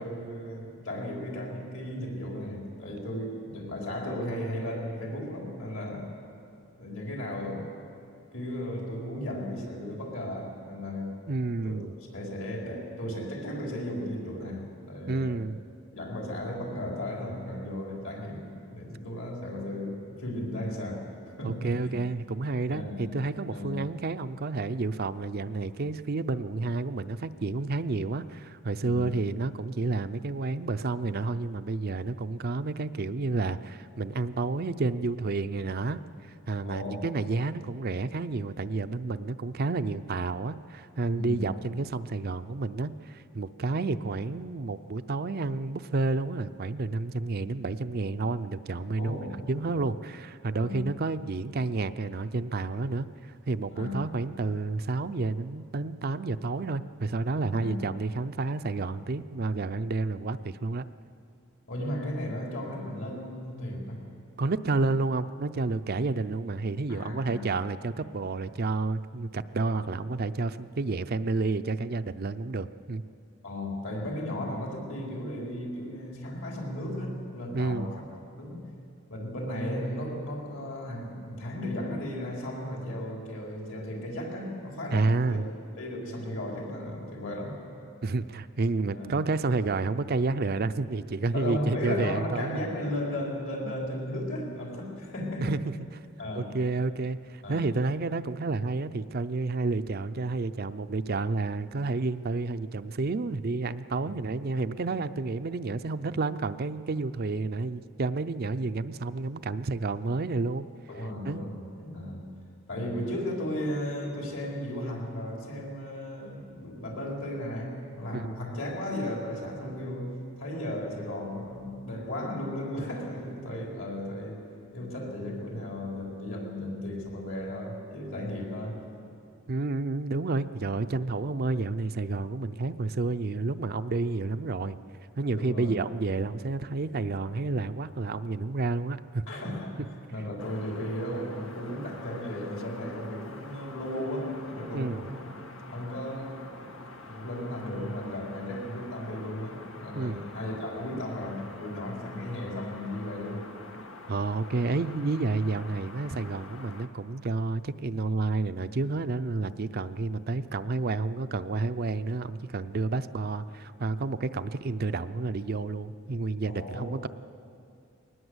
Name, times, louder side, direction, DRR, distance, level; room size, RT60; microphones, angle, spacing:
voice 1, 0.0-6.1 6.8-7.7 8.3-11.1 11.6-15.4 15.9-21.9 22.7-23.2 23.5-23.8 28.8-29.1 36.6-37.0 41.1-41.4 49.0-49.3 49.6-49.8 50.6-50.9 53.7-54.0 57.5-57.8 61.7-64.0 66.9-67.5 73.4-78.0 78.4-78.6 79.1-85.4 85.8-87.6 88.9-89.1 91.3-95.5 96.2-96.5 97.4-97.6 104.0-104.1 110.9-112.2 112.7-124.4 124.7-128.8 135.3-135.8 139.3-139.8 140.1-145.2 145.7-153.4 166.5-166.9, left 1 dB, 70° left, 0 dB, 4.7 m, -35 dB
voice 2, 11.3-11.9 15.1-15.6 21.4-36.0 36.5-49.2 49.5-60.9 64.4-73.0 77.5-77.9 84.9-85.5 88.0-92.6 93.7-93.8 95.4-95.6 95.9-96.0 96.3-110.7 111.3-111.4 118.1-118.3 129.5-134.8 135.2-139.2 144.7-145.0 149.9-150.2 154.1-167.1, right 3 dB, 50° right, 11 dB, 0.6 m, -30 dB
sound 1, 140.4-156.9, left 2 dB, 90° left, 1.8 m, -46 dB
21.0 x 19.0 x 8.0 m, 2.4 s
head